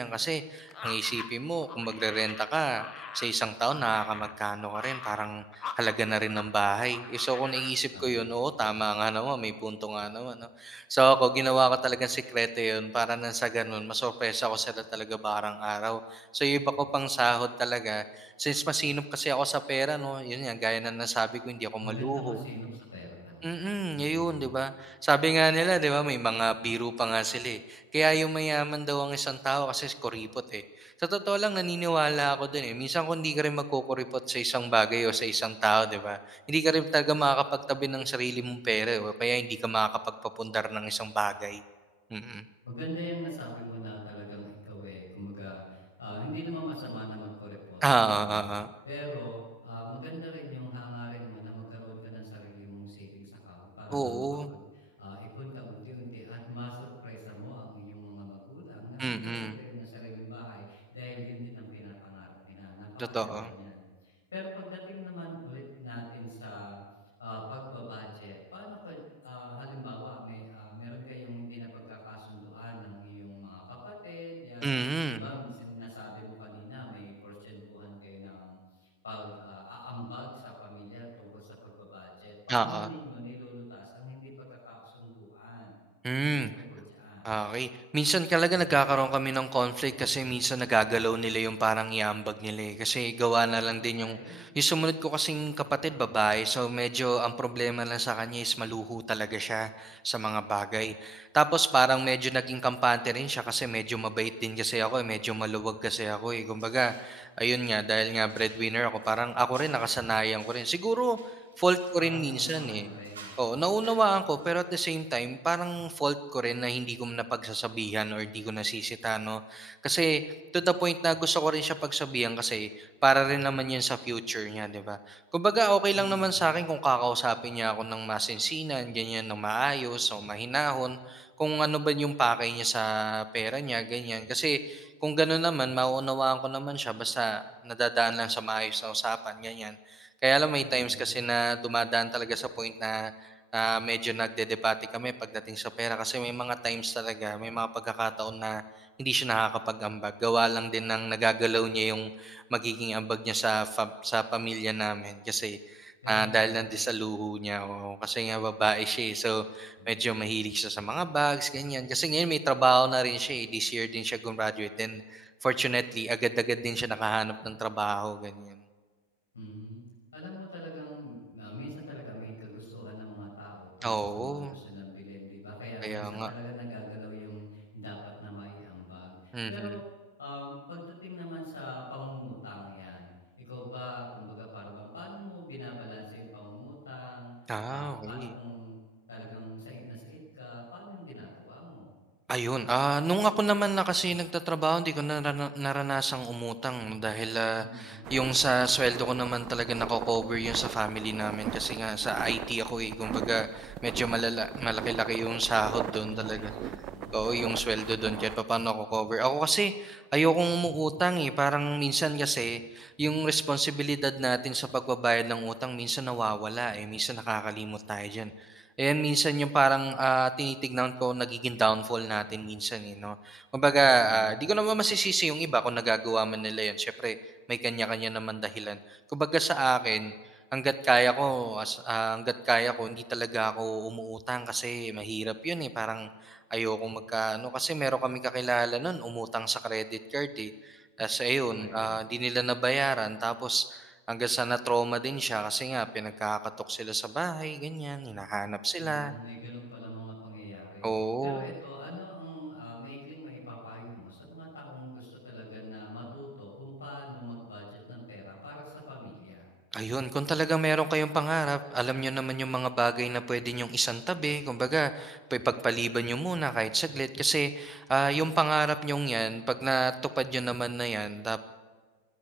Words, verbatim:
Kasi ang iisipin mo kung magrerenta ka sa isang taon nakakamagkano ka rin, parang halaga na rin ng bahay. Eh, so kung naisip ko 'yun, oo, tama nga naman, may punto nga naman 'no. So ako ginawa ko talagang sikreto 'yun para nang sa gano'n masorpresa ko sila talaga barang araw. So yung iba ko pang sahod talaga, since masinop kasi ako sa pera 'no, 'yun nga gaya ng nasabi ko hindi ako Magaling kang maluho. masinop sa pera talaga. Mm, ayun 'di ba? Sabi nga nila 'di ba may mga biro pa nga sila, eh, kaya yung mayaman daw ang isang tao kasi kuripot, eh. Sa totoo lang naniniwala ako dun, eh, minsan kung hindi ka rin magkukuripot sa isang bagay o sa isang tao 'di ba, hindi ka rin talaga makakapagtabi ng sarili mong pera, eh, o kaya hindi ka makakapagpapundar ng isang bagay. Mm. Maganda yang nasabi mo na talagang ikaw, eh, kumbaga, ah, hindi naman masama na magkuripot, Oo, 'di ba? oo. Pero, ah, maganda rin yung hangarin mo na magkaroon ka ng sarili mong savings account para naman Oo, makapag, ah, ipon ka unti-unti at masurpresa mo ang inyong mga magulang na magkaroon mm. kayo ng sariling bahay dahil yun din ang pinapangarap nila. Totoo. Napakaganda niyan. Pero pagdating naman ulit natin sa, ah, pagba-budget, paano ka ah, halimbawa may, ah, meron kayong hindi napagkakasunduan ng iyong mga kapatid, 'yan. 'Di ba, Mm. sin nasabi mo kanina may porsyentuhan kayo ng pag, ah, aambag sa pamilya tungkol sa pagba-budget. Paano Oo. ninyo nilulutas ang hindi pagkakasunduan Hmm. tungkol diyan? Okey. Minsan talaga nagkakaroon kami ng conflict kasi minsan nagagalaw nila yung parang iambag nila, eh. Kasi gawa na lang din yung Okay. yung sumunod ko kasing kapatid babae, so medyo ang problema lang sa kanya is maluho talaga siya sa mga bagay. Tapos parang medyo naging kampante rin siya kasi medyo mabait din kasi ako, eh, medyo maluwag kasi ako, eh. Kumbaga ayun nga, dahil nga breadwinner ako, parang ako rin nakasanayan ko rin. Siguro fault ko rin Parang minsan, naunawaan mo eh. rin. Oo, naunawaan ko pero at the same time parang fault ko rin na hindi ko napagsasabihan or di ko nasisita 'no. Kasi to the point na gusto ko rin siya pagsabihan kasi para rin naman 'yun sa future niya, 'di ba? Kumbaga okey lang naman Mm. sa'kin kung kakausapin niya ako ng masinsinan, ganyan, ng maayos o mahinahon, kung ano ba yung pakay niya sa pera niya, ganyan. Kasi kung gano'n naman mauunawaan ko naman siya basta nadadaan lang sa maayos na usapan, ganyan. Kaya lang may times kasi Mm. na dumadaan talaga sa point na Ah, medyo nagdedebate kami pagdating sa pera kasi may mga times talaga, may mga pagkakataon na hindi siya nakakapag-ambag. Gawa lang din ng nagagalaw niya yung magiging ambag niya sa fa sa pamilya namin kasi, ah, Kaya dahil lang din sa luho niya, oo. Kasi nga babae siya, eh, so medyo mahilig siya sa mga bags, ganyan. Kasi ngayon may trabaho na rin siya, eh, this year din siya gumraduate then fortunately agad-agad din siya nakahanap ng trabaho, ganyan. Mhm. Alam mo talagang, ah, minsan talaga may kagustuhan ng mga tao tungkol sa mga Oo, gusto niyang bilhin, 'di ba? Kaya kaya minsan nga. talaga nagagalaw yung dapat na maiambag. Mhm. Pero, um, pagdating naman sa pangungutang 'yan, ikaw ba kumbaga para bang paano mo binabalanse yung pangungutang? Ah, Ah, paano okey. kung talagang said na said ka, paano yung ginagawa mo? Ayun, ah, nung ako naman na kasi nagtatrabaho hindi ko narana naranasang umutang dahil, ah, Mm. yung sa suweldo ko naman talaga nako-cover yun sa family namin kasi nga sa I T ako, eh, kumbaga medyo malala malaki-laki yung sahod dun talaga. Oo, yung suweldo dun kahit papaano nako-cover. Ako kasi ayokong umuutang, eh, parang minsan kasi yung responsibilidad natin sa pagbabayad ng utang minsan nawawala, eh, minsan nakakalimot tayo diyan. Ayan minsan yung parang, ah, tinitignan ko nagiging downfall natin minsan, eh, 'no. Kumbaga, ah, Mm. 'di ko naman masisisi yung iba kung nagagawa man nila yun, siyempre may kanya-kanya naman dahilan. Kumbaga sa akin, hangga't kaya ko as ah, hangga't kaya ko hindi talaga ako umuutang kasi mahirap yun, eh, parang ayokong magka-ano kasi meron kaming kakilala nun umutang sa credit card, eh. Ta's ayun, Okey. ah, 'di nila nabayaran tapos hanggang sa na-trauma din siya kasi nga pinagkakatok sila sa bahay, ganyan, hinahanap sila. Hmm, may gano'n palang mga pangyayari. Pero Oo. ito, ano ang, ah, maikling maipapayo mo sa mga taong gusto talaga na matuto kung paano mag-budget ng pera para sa pamilya? Ayun, kung talagang meron kayong pangarap, alam niyo naman yung mga bagay na puwede niyong isantabi, kumbaga pa ipagpaliban niyo muna kahit saglit kasi, ah, yung pangarap niyong 'yan 'pag natupad niyo naman na 'yan tap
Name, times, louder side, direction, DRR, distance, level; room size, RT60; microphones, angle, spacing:
voice 1, 0.0-22.4 23.4-39.9 40.4-41.6 42.1-42.4 47.8-48.7 53.9-54.5 59.0-59.5 63.1-63.5 74.6-75.2 82.5-82.9 86.0-86.5 87.2-112.9 113.4-120.2 120.5-148.6 149.0-168.6 173.8-174.6 175.8-176.3 179.3-179.7 187.5-188.3 192.3-206.5 207.1-227.2 227.5-230.1 230.5-246.4 246.7-249.1 250.8-251.5 259.7-271.4, right 3 dB, 10° right, 13 dB, 1.1 m, -29 dB
sound 1, 0.7-6.5 6.8-7.7, left 7 dB, 25° left, 1.6 m, -41 dB
voice 2, 7.9-8.3 11.6-11.8 21.8-24.5 42.6-48.5 48.9-66.8 67.2-85.8 86.2-87.3 93.6-94.5 112.0-113.4 125.9-126.5 140.6-141.2 156.0-156.8 159.8-160.2 169.3-169.8 170.1-179.8 180.2-188.8 189.1-191.9 197.6-198.2 206.0-207.4 207.7-208.2 223.8-224.4 241.4-241.9 248.8-259.5, left 1 dB, 70° left, -2 dB, 6.1 m, -43 dB
sound 2, 106.6-107.2 107.5-112.1 112.4-114.9, right 4 dB, 70° right, 4.5 m, -50 dB
sound 3, 198.0-208.4, right 13 dB, 35° right, 0.7 m, -38 dB
20.5 x 15.0 x 8.4 m, 1.4 s
figure-of-eight pair, 90°, 0 cm